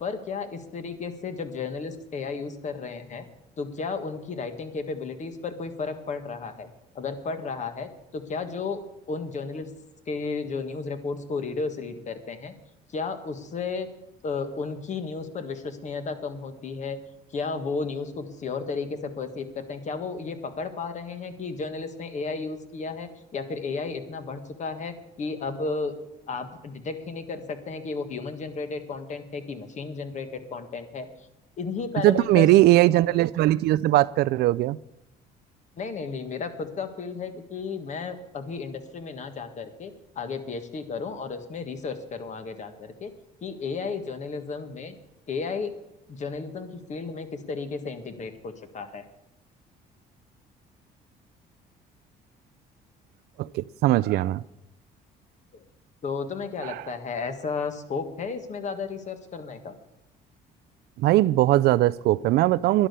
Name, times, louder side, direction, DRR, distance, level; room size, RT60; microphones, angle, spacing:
voice 1, 0.0-3.2 3.6-6.7 6.9-8.8 9.1-9.7 10.1-12.5 12.9-13.9 14.2-17.0 17.3-25.9 26.3-31.1 31.6-32.5 35.8-43.1 43.4-44.9 45.3-45.7 46.1-49.0 55.5-55.6 56.0-59.7, left 4 dB, 45° left, 9 dB, 1.6 m, -33 dB
voice 2, 32.0-34.8 53.4-54.4 56.6-56.8 61.0-62.9, right 16 dB, 70° right, 17 dB, 0.4 m, -20 dB
11.5 x 11.5 x 6.8 m, 0.91 s
cardioid pair, 110°, 17 cm